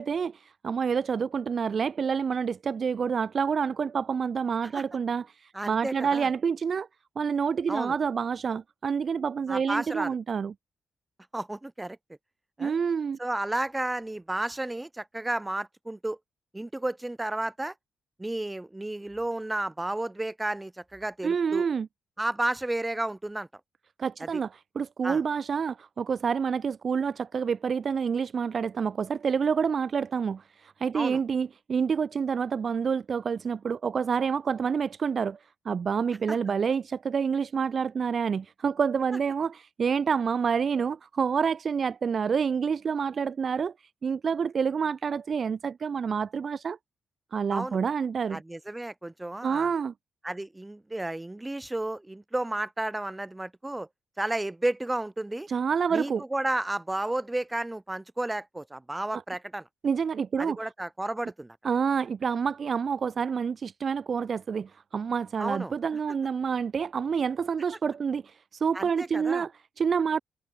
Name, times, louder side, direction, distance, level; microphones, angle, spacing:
voice 1, 0.0-6.9 7.2-10.5 12.6-13.2 21.2-21.9 24.0-43.7 44.0-46.8 47.3-48.4 49.4-49.9 55.5-56.2 59.1-59.2 59.8-60.6 61.6-70.2, right 6 dB, 45° right, 0.3 m, -28 dB
voice 2, 5.5-6.3 7.7-7.9 9.5-10.2 11.3-12.0 12.6-12.8 13.2-16.2 16.5-17.7 18.2-21.7 22.2-23.5 24.2-24.4 25.0-25.2 30.9-31.2 36.3-36.4 47.5-47.8 48.3-49.7 50.2-53.9 54.2-55.5 55.9-59.7 60.4-61.6 65.4-65.7 68.7-69.5, right 1 dB, 10° right, 3.3 m, -32 dB
cardioid pair, 135°, 0 cm